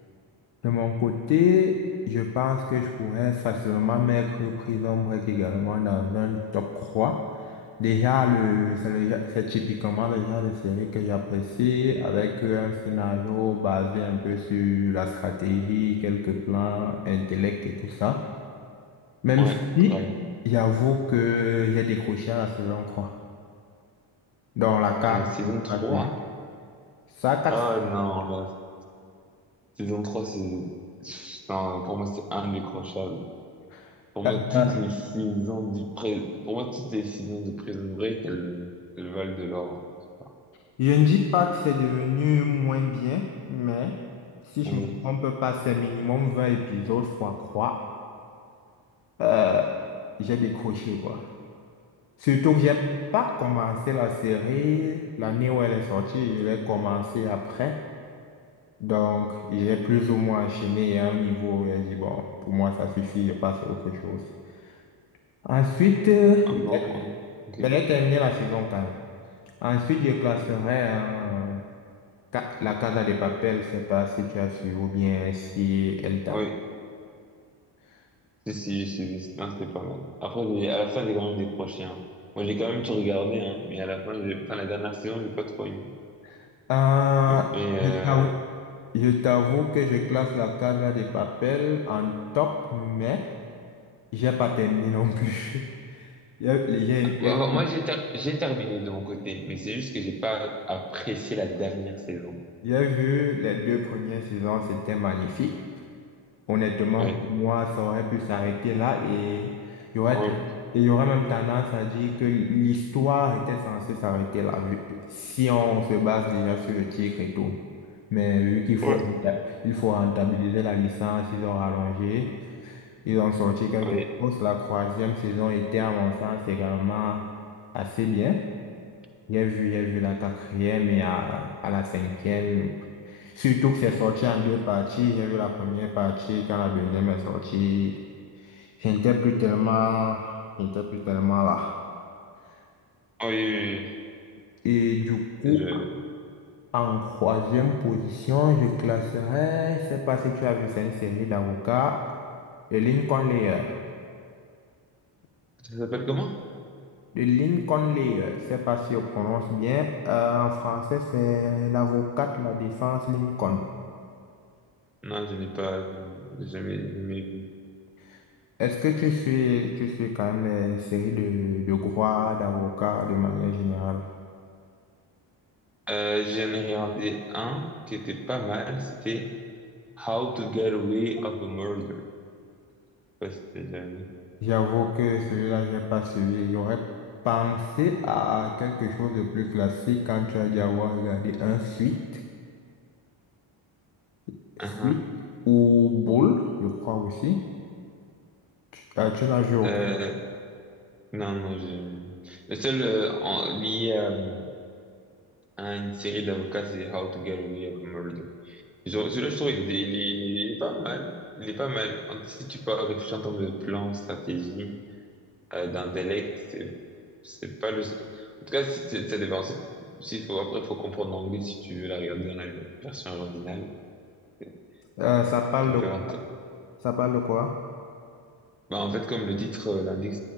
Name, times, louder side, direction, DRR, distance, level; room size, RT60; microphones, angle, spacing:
voice 1, 0.6-1.8 2.1-18.3 19.2-20.1 20.4-23.2 24.6-26.1 27.1-27.6 33.7-33.9 34.2-34.8 40.8-44.0 44.4-47.9 49.2-49.8 50.2-51.3 52.2-57.8 58.8-64.3 64.6-64.8 65.4-67.0 67.6-69.0 69.6-71.6 72.3-76.4 86.2-87.5 87.8-88.3 88.9-93.3 94.1-96.1 96.4-97.6 102.6-105.6 106.5-110.4 110.7-117.6 118.1-122.3 122.6-127.3 127.7-128.5 129.3-132.7 133.1-138.0 138.4-141.9 144.6-145.8 146.7-152.1 152.7-153.8 157.1-163.7 168.0-168.2 168.6-174.1 184.4-186.9 187.2-192.2 194.3-194.4 194.6-195.0 195.5-197.5 198.7-199.7 225.0-225.8 226.8-227.5, left 8 dB, 85° left, 6 dB, 0.6 m, -25 dB
voice 2, 25.1-26.1 27.5-28.5 29.8-30.7 31.0-33.2 34.2-38.7 39.0-39.8 44.7-44.9 66.5-67.1 67.5-67.7 76.3-76.6 78.5-82.0 82.4-85.9 87.3-88.3 97.2-102.4 107.0-107.2 110.1-110.4 118.8-119.0 123.8-124.1 143.2-143.9 145.5-145.9 155.6-156.4 165.0-167.4 175.9-179.3 180.0-182.0 183.2-184.1 194.6-195.0 199.6-200.2 201.1-204.4 205.6-214.7 215.5-216.7 217.2-219.6 220.0-223.7 224.4-224.5 225.8-226.2 228.7-230.2, equal, 5° right, 3 dB, 0.4 m, -30 dB
9.1 x 9.0 x 3.5 m, 2.3 s
cardioid pair, 155°, 49 cm